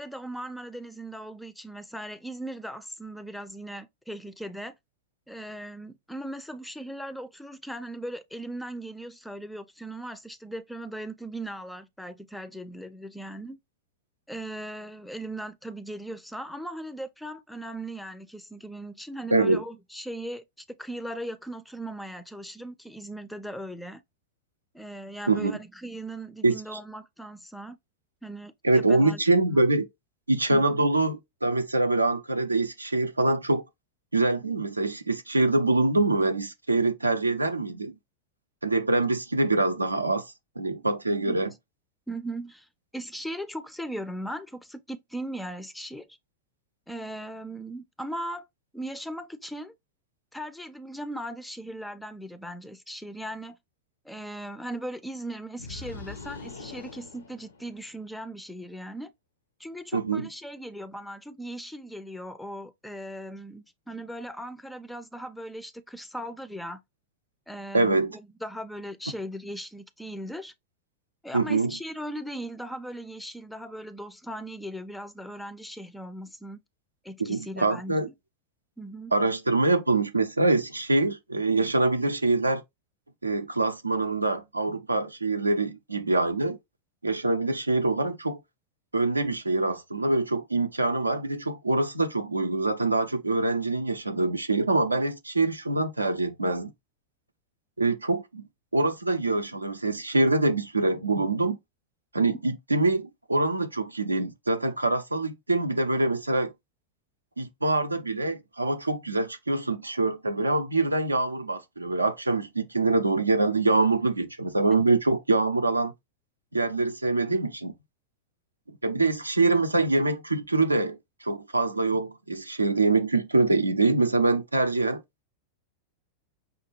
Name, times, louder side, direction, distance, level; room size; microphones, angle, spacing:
voice 1, 0.0-4.7 5.3-13.6 14.3-20.4 20.8-24.0 24.7-27.8 28.2-29.6 42.1-42.7 42.9-46.2 46.9-48.5 48.7-49.7 50.3-53.6 54.0-59.1 59.6-66.8 67.5-70.5 71.2-76.6 77.0-78.0 78.8-79.1, right 1 dB, 5° left, 0.3 m, -38 dB
voice 2, 19.3-19.6 25.3-25.5 26.4-26.8 28.6-29.9 30.3-33.6 34.1-37.9 38.6-40.3 40.6-41.5 59.9-60.3 67.7-68.2 71.3-71.7 77.2-78.1 79.1-82.6 83.2-86.6 87.0-88.4 88.9-96.7 97.8-98.4 98.7-101.6 102.1-106.5 107.4-115.9 116.5-117.7 118.8-125.0, right 2 dB, 80° right, 0.4 m, -25 dB
sound 1, 55.6-58.1, left 4 dB, 70° left, 0.5 m, -42 dB
5.1 x 2.2 x 3.0 m
figure-of-eight pair, 90°, 0 cm